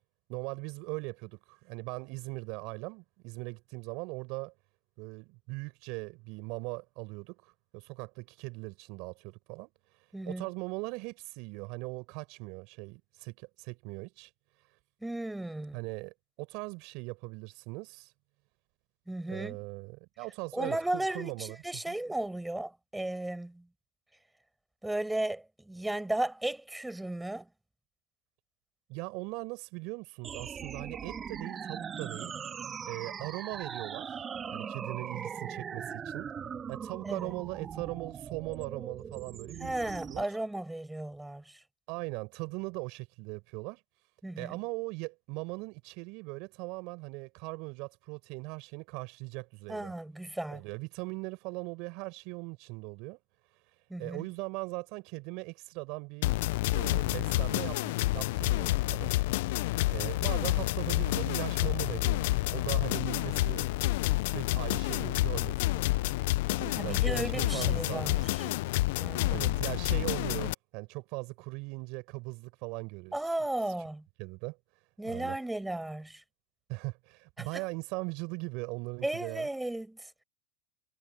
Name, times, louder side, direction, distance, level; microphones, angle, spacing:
voice 1, 0.3-4.5 5.0-7.4 7.7-9.7 10.3-14.3 15.7-18.1 19.3-21.6 21.9-22.0 28.9-32.4 32.9-34.3 34.5-36.3 36.7-40.3 41.9-43.8 44.4-49.9 50.5-53.2 54.0-56.3 56.7-59.1 59.9-63.7 64.3-65.9 66.6-68.6 69.3-73.2 74.2-74.6 75.0-75.4 76.7-79.5, right 27 dB, 55° right, 4.5 m, -40 dB
voice 2, 10.1-10.5 15.0-15.8 19.1-19.6 20.5-23.7 24.8-27.5 37.0-37.3 39.6-41.6 44.2-44.6 49.7-50.6 53.9-54.3 66.7-68.5 69.0-69.6 73.1-74.0 75.0-76.2 77.4-77.7 79.0-80.2, right 1 dB, 5° right, 6.8 m, -35 dB
sound 1, 30.2-40.2, right 7 dB, 25° right, 1.5 m, -40 dB
sound 2, 56.2-70.5, left 19 dB, 70° left, 0.4 m, -29 dB
supercardioid pair, 125°, 0 cm